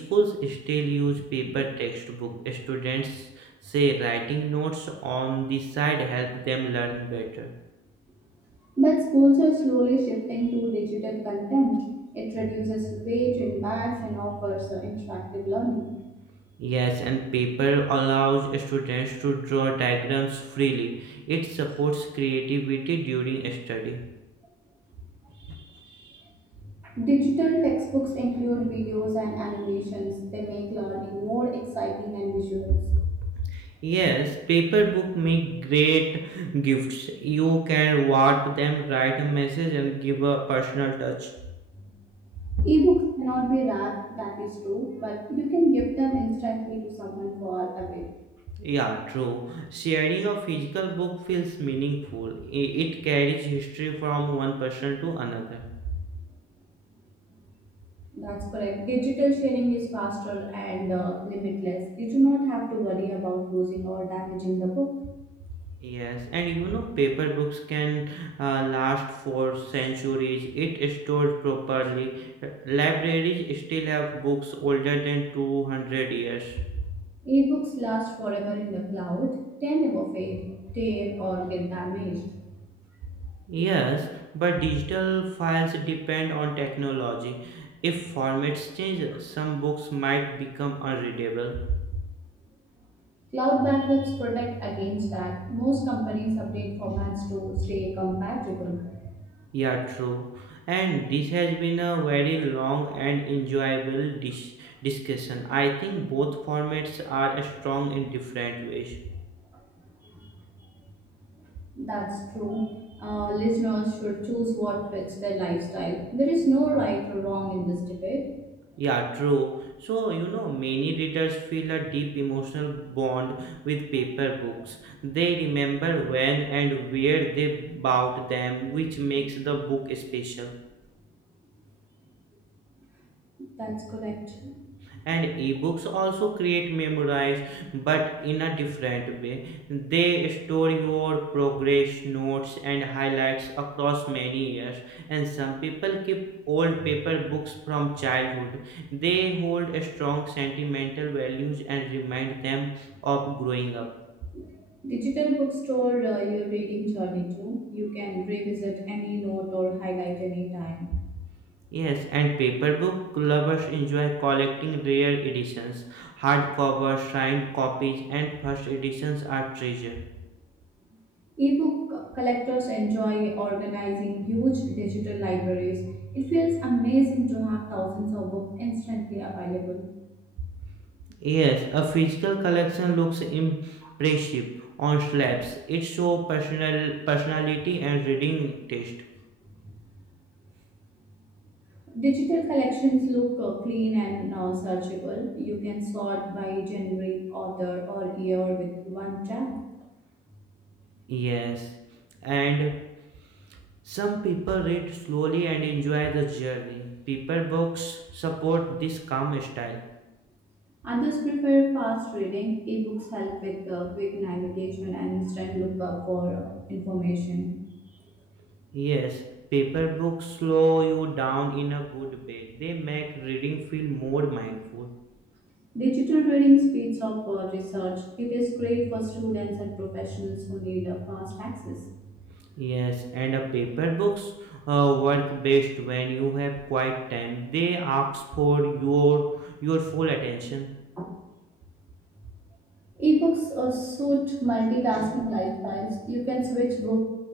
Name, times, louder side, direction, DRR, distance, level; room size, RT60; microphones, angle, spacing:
voice 1, 0.0-7.5 16.6-24.0 25.5-26.2 33.0-33.1 33.5-41.3 42.6-42.7 48.6-55.6 65.8-76.6 83.5-91.7 99.5-109.0 118.8-130.5 134.9-146.2 146.5-153.9 161.7-170.0 181.2-188.9 201.1-201.7 202.2-202.7 203.9-209.8 218.7-219.2 219.5-224.9 232.6-240.7 244.9-245.1, right 5 dB, 75° right, 4 dB, 0.4 m, -26 dB
voice 2, 8.8-11.8 12.1-15.9 26.8-32.8 41.8-41.9 42.6-48.1 58.1-64.9 77.2-80.4 80.7-82.2 93.3-98.8 111.8-118.3 128.9-129.2 133.6-134.6 154.3-154.5 154.8-160.9 171.4-179.9 191.9-199.6 210.8-217.5 225.7-231.8 241.0-241.1 243.0-247.0, right 1 dB, 10° right, -3 dB, 0.7 m, -27 dB
5.0 x 2.6 x 2.6 m, 1.0 s
cardioid pair, 135°, 18 cm